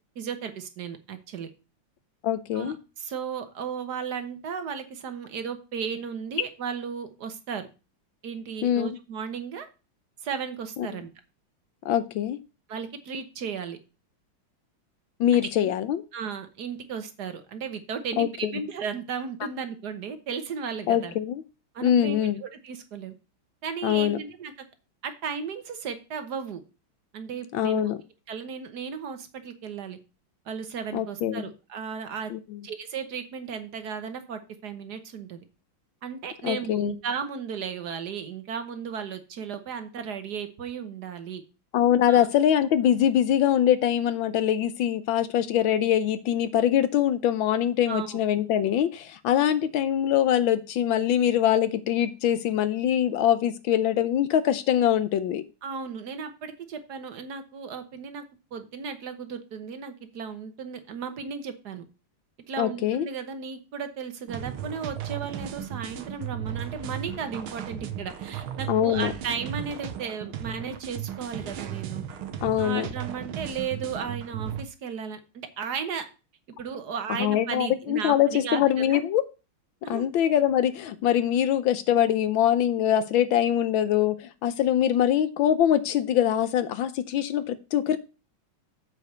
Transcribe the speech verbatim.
Physiotherapist నేను actually. Okay. ఆ! So, ఓహ్, వాళ్ళంట వాళ్ళకి సమ్ ఏదో పెయినుంది. వాళ్ళు వస్తారు. ఏంటి హ్మ్. రోజు మార్నింగ్ హ్మ్. సెవెన్‌కొస్తారంట. ఓకే. వాళ్ళకి ట్రీట్ చేయాలి. మీరు అంటే ఇన్ చెయ్యాలా? ఆ! ఇంటికొస్తారు. అంటే వితౌట్ ఎనీ ఓకే. పేమెంట్ అదంతా ఉంటుందనుకోండి. తెలిసిన వాళ్ళు గదా! ఓకే. మనం హ్మ్. హ్మ్. పేమెంట్ గూడా తీసుకోలేం. కానీ అవును. ఏంటంటే నాకక ఆ టైమింగ్స్ సెట్ అవ్వవు. అంటే ఇప్పుడు నేను అవును. ఎయిట్ కల్లా నేను నేను హాస్పిటల్‌కెళ్ళాలి. వాళ్ళు ఓకే. సెవెన్‌కొస్తారు. ఆహ్, ఆహ్, హ్మ్. చేసే ట్రీట్మెంట్ ఎంత గాదన్నా ఫార్టీ ఫైవ్ మినిట్స్ ఉంటది. అంటే నేను ము ఓకే. ఇంకా ముందు లెగవాలి. ఇంకా ముందు వాళ్ళొచ్చేలోపే అంతా రెడీ అయిపోయి ఉండాలి. అవును. ఆ! అదసలే అంటే బిజీ బిజీగా ఉండే టైం అనమాట. లెగిసి ఫాస్ట్ ఫాస్ట్‌గా రెడీ అయ్యి, తిని పరిగెడుతూ ఉంటాం మార్నింగ్ టైమ్ వచ్చిన అవును. వెంటనే. అలాంటి టైంలో వాళ్ళొచ్చి మళ్ళీ మీరు వాళ్ళకి ట్రీట్ చేసి, మళ్ళీ ఆఫీస్‌కి వెళ్ళడం ఇంకా కష్టంగా ఉంటుంది. అవును. నేనప్పటికి చెప్పాను. నాకు ఆహ్, పిన్ని నాకు పొద్దున్న ఎట్లా కుదురుతుంది? నాకిట్లా ఉంటుంది మా పిన్నికి చెప్పాను. ఇట్లా ఓకే. ఉంటుంది గదా! నీకు కూడా తెలుసు గదా! పోనీ వచ్చే వాళ్ళనేదో సాయంత్రం రమ్మను. అంటే మనీ కాదు ఇంపార్టెంట్ ఇక్కడ. నాకు ఆ అవును. టైం అనేది తె మేనేజ్ చేసుకోవాలి గదా నేను. ఆ! అవును. అటు రమ్మంటే లేదు ఆయన ఆఫీస్‌కెళ్ళాల అంటే ఆయన ఇప్పుడు ఆయన ఆయన పని ఇది. నా ఆలోచించి పని ఆలోచిస్తే గాదు మరి గదా! మీరు? అంతే గదా! మరి. మరి మీరు కష్టపడి మార్నింగ్ అసలే టైం ఉండదు. అసలు మీరు మరీ కోపం వచ్చిద్ది గదా! ఆ స ఆ సిట్యుయేషన్‌లో ప్రతి ఒక్కరికి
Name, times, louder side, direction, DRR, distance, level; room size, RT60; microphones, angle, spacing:
voice 1, 0.1-1.5 2.5-7.7 8.2-9.7 10.2-11.1 12.7-13.8 15.3-15.7 16.1-21.1 21.7-23.1 23.6-24.5 25.0-26.6 27.1-27.8 28.3-30.0 30.5-32.3 32.6-35.4 36.0-41.4 42.1-42.2 47.9-48.1 55.6-58.2 58.5-61.9 62.5-72.1 72.6-76.0 76.6-78.6 78.9-79.0 79.8-80.1 81.3-81.5, right 6 dB, 55° right, 9 dB, 1.5 m, -35 dB
voice 2, 2.2-2.8 8.6-9.0 10.8-10.9 11.8-12.4 15.2-16.0 18.2-18.3 20.9-21.4 21.8-22.4 23.8-24.2 27.5-28.0 30.9-31.4 32.3-32.4 36.4-36.9 41.7-55.4 62.6-63.1 68.7-69.1 72.4-72.9 77.2-79.2 79.9-88.0, left 10 dB, 75° left, 13 dB, 1.4 m, -23 dB
sound 1, 64.3-74.6, right 10 dB, 90° right, 1.7 m, -35 dB
7.9 x 4.9 x 6.8 m, 0.31 s
omnidirectional pair, 2.2 m